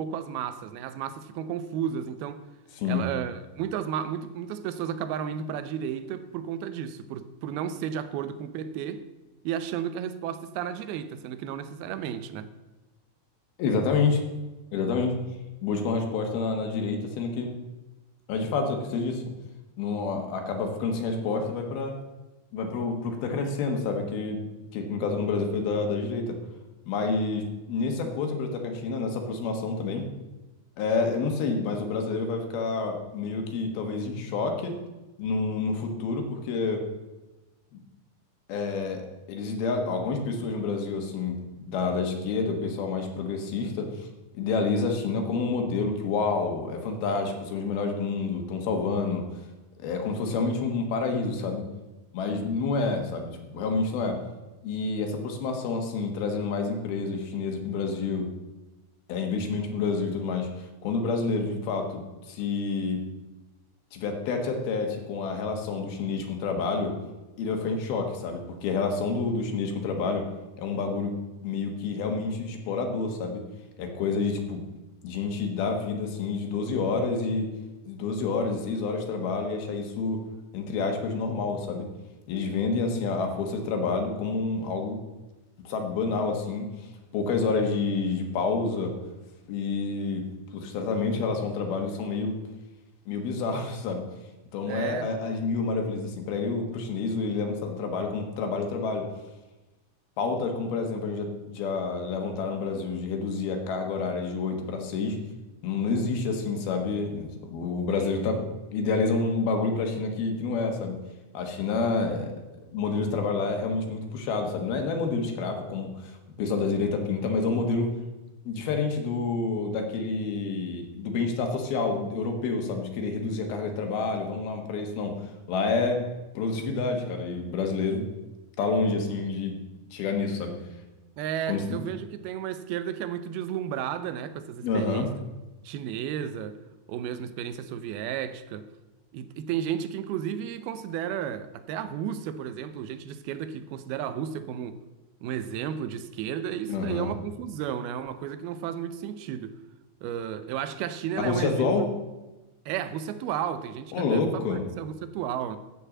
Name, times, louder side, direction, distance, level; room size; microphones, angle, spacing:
voice 1, 0.0-2.4 2.9-9.0 9.4-12.5 94.6-95.1 131.2-135.1 135.6-136.6 136.9-138.7 139.1-144.8 145.2-149.6 150.0-151.9 152.7-154.3 154.5-155.6, right 9 dB, 90° right, 2.7 m, -33 dB
voice 2, 2.8-3.1 13.6-14.2 14.7-15.1 15.6-17.5 18.3-19.2 19.8-22.0 22.5-24.5 24.7-26.4 26.9-30.1 30.8-34.7 35.2-36.8 37.7-37.8 38.5-39.0 39.3-44.1 44.3-49.2 49.8-51.6 52.1-54.2 54.6-58.3 59.1-63.0 63.9-66.9 67.4-70.3 70.6-71.1 71.4-73.4 73.8-74.6 75.0-77.5 77.9-80.2 80.5-81.9 82.3-85.0 85.6-86.7 87.1-88.9 89.5-90.2 90.5-92.4 93.1-94.0 94.5-99.1 100.2-105.2 105.6-108.4 108.7-111.0 111.3-112.3 112.7-117.9 118.4-125.1 125.5-126.0 126.3-128.1 128.6-129.6 129.9-130.5 131.5-131.8 134.6-135.1 146.7-147.1 151.2-151.8 153.9-154.6, left 4 dB, 85° left, 3.4 m, -28 dB
14.0 x 5.4 x 7.3 m
omnidirectional pair, 4.3 m